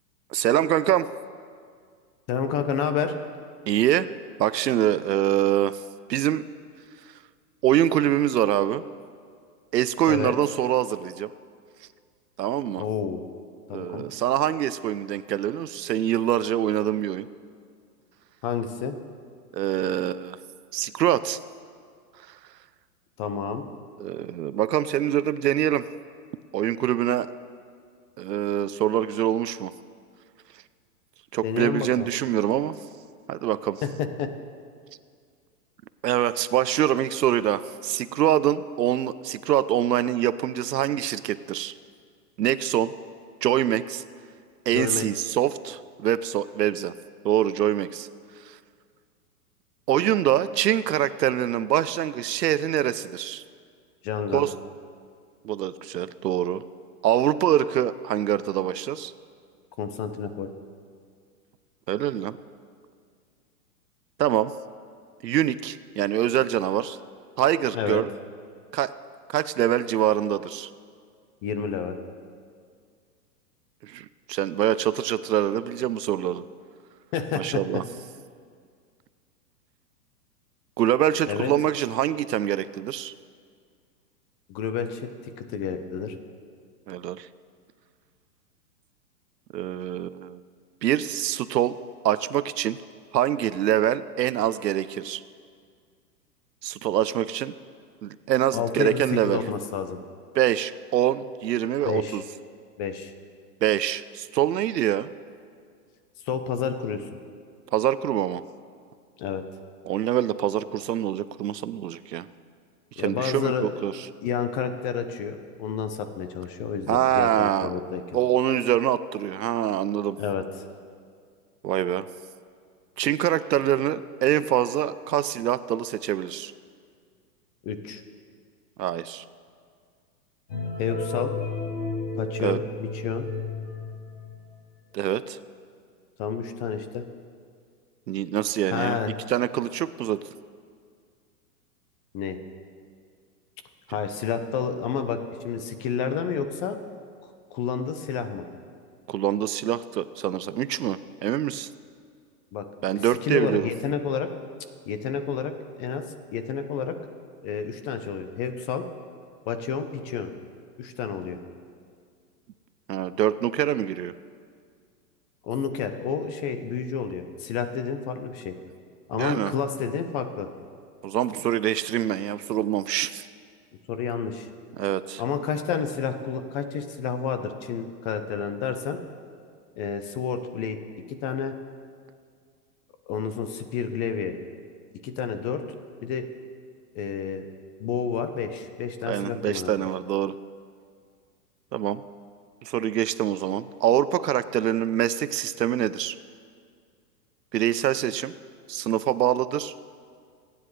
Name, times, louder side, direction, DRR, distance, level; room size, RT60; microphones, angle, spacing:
voice 1, 0.3-1.1 3.7-4.1 4.4-5.8 6.1-6.4 7.6-8.8 9.7-11.3 12.4-12.8 13.7-17.3 19.5-20.4 20.7-21.4 22.3-22.4 24.0-25.8 26.5-27.3 28.2-29.7 31.3-32.8 33.3-33.8 36.0-41.7 42.4-42.9 43.4-44.0 44.7-46.9 47.2-48.1 48.5-48.6 49.9-53.4 54.3-54.5 55.4-56.6 57.0-59.1 61.9-62.4 64.2-64.5 65.2-67.0 67.4-68.1 68.7-68.9 69.3-70.7 73.8-76.4 77.3-77.8 80.8-83.1 86.9-87.3 89.5-90.4 90.8-91.8 92.0-92.8 93.1-95.2 96.6-97.5 98.0-99.4 100.3-102.2 103.6-105.1 107.7-108.4 109.9-112.3 113.0-113.9 116.9-117.7 118.1-120.2 121.6-122.1 123.0-126.5 128.8-129.2 132.4-132.6 134.9-135.4 138.1-139.0 139.3-140.2 149.1-151.7 152.8-153.7 162.9-164.1 169.1-169.5 171.0-173.3 174.8-175.2 189.1-190.3 191.7-192.0 192.6-196.1 197.5-198.3 198.7-199.7, right 11 dB, 90° right, 16 dB, 0.7 m, -24 dB
voice 2, 2.3-3.1 10.1-10.3 12.8-13.2 13.7-14.1 18.4-19.0 23.2-23.6 31.4-32.1 33.8-34.3 44.7-45.1 54.0-54.4 59.8-60.5 67.7-68.0 71.4-72.0 77.1-77.6 81.3-81.5 84.5-86.1 98.5-100.0 101.8-102.2 102.8-103.1 106.2-107.1 109.2-109.4 113.0-113.7 114.2-118.0 120.2-120.4 127.6-128.0 130.8-131.3 132.2-133.3 136.2-137.0 138.7-139.1 142.1-142.4 143.9-145.2 145.4-146.8 147.5-148.5 152.5-152.7 153.2-154.3 154.9-157.0 157.4-158.8 159.5-160.3 160.8-161.4 165.4-168.5 169.1-170.5 173.9-174.5 175.2-179.0 179.8-180.8 181.1-181.5 183.1-184.4 185.0-185.6 186.0-186.3 186.9-187.5 187.8-189.9, left 7 dB, 30° left, 9 dB, 0.8 m, -29 dB
sound 1, 130.5-134.6, left 3 dB, 75° left, 3.9 m, -32 dB
27.0 x 9.8 x 3.3 m, 2.1 s
hypercardioid pair, 140°, 48 cm